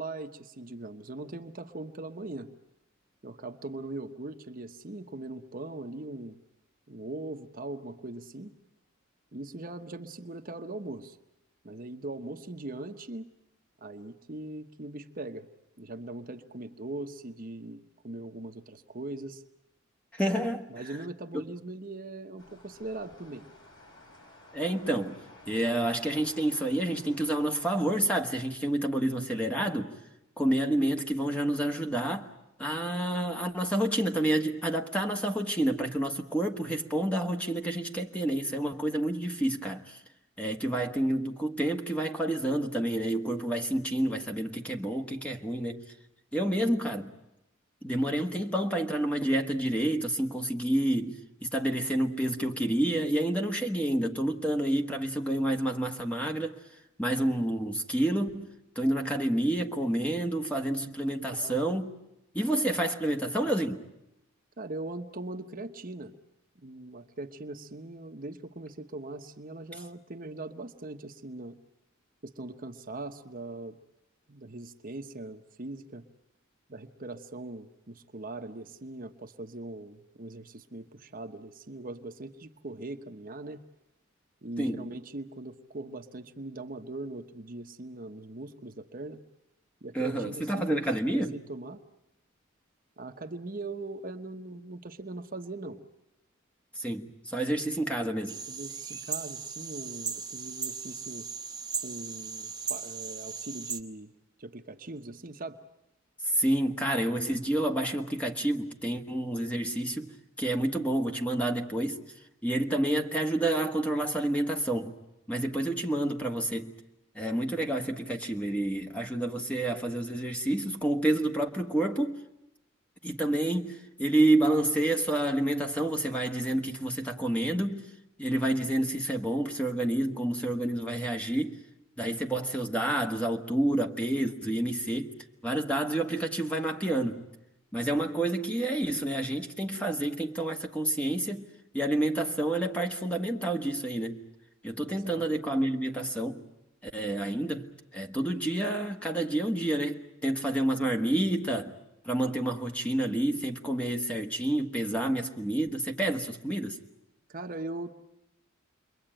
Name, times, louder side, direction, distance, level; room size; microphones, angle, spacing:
voice 1, 0.0-2.5 3.2-6.4 6.9-8.5 9.3-11.2 11.6-13.3 13.8-15.5 15.8-19.4 20.7-23.5 61.1-61.6 64.6-66.1 66.5-71.6 72.2-73.8 74.3-76.1 76.7-83.6 84.4-89.2 89.8-91.8 93.0-95.8 98.5-101.3 101.8-104.1 104.4-105.6 144.9-145.3 157.3-158.0, right 2 dB, 45° right, 1.1 m, -40 dB
voice 2, 20.1-20.7 24.5-29.9 30.4-32.3 32.6-40.0 40.4-45.8 46.3-47.1 47.8-56.5 57.0-58.5 58.7-61.9 62.3-63.8 84.6-84.8 89.9-91.4 96.7-98.4 106.3-110.1 110.4-112.0 112.4-114.9 115.3-116.7 117.1-122.2 123.0-127.8 128.2-131.6 132.0-135.1 135.4-137.2 137.7-141.5 141.7-144.2 144.6-146.4 146.8-151.7 152.0-156.8, right 1 dB, 5° left, 1.5 m, -29 dB
sound 1, 22.4-27.8, left 1 dB, 60° left, 7.2 m, -53 dB
sound 2, 98.3-103.8, right 5 dB, 20° right, 1.2 m, -37 dB
29.0 x 22.5 x 9.0 m
head